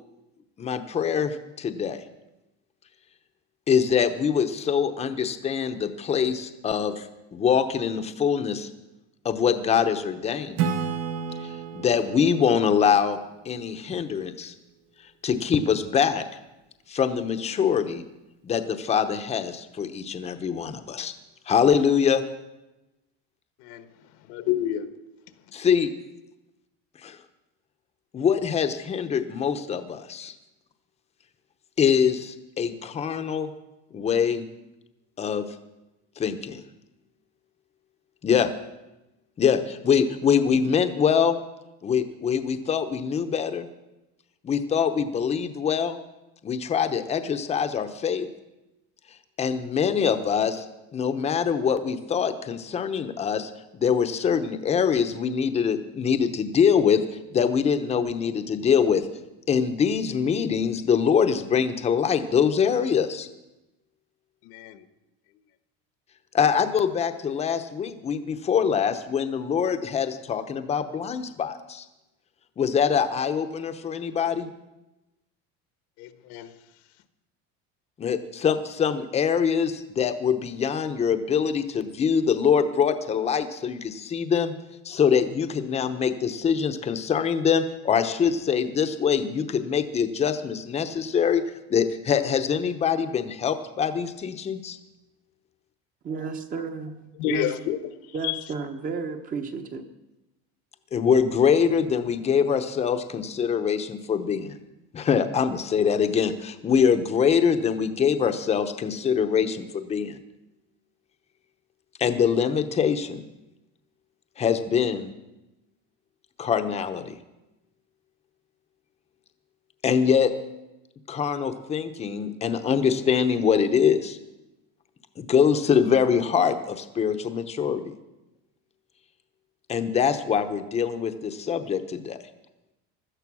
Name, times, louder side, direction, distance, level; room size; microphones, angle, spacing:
voice 1, 0.6-2.0 3.7-8.7 9.2-10.6 11.7-13.2 13.4-14.5 15.2-16.2 16.9-18.0 18.4-21.1 21.5-22.2 25.5-25.9 27.0-27.2 28.1-30.3 31.8-33.5 33.9-34.4 35.2-35.4 36.2-36.6 38.2-38.5 39.4-41.4 41.8-43.7 44.4-46.0 46.4-48.3 49.4-50.6 50.9-57.0 57.3-59.0 59.5-63.3 66.3-71.8 72.6-74.5 78.0-84.5 84.8-91.4 91.7-94.8 100.9-104.5 104.9-110.1 112.0-113.2 114.4-115.1 116.4-117.1 119.8-120.3 121.1-124.2 125.2-127.9 129.7-132.2, left 7 dB, 20° left, 0.9 m, -24 dB
Acoustic guitar / Strum, 10.6-14.1, right 7 dB, 55° right, 1.1 m, -32 dB
voice 2, 24.3-24.8 64.4-64.8 76.0-76.5 97.2-97.8 98.2-98.4, left 11 dB, 70° left, 1.3 m, -28 dB
voice 3, 96.0-97.0 97.3-97.5 98.1-99.8, right 5 dB, 30° right, 1.1 m, -32 dB
17.0 x 12.5 x 6.2 m
cardioid pair, 170°, 30 cm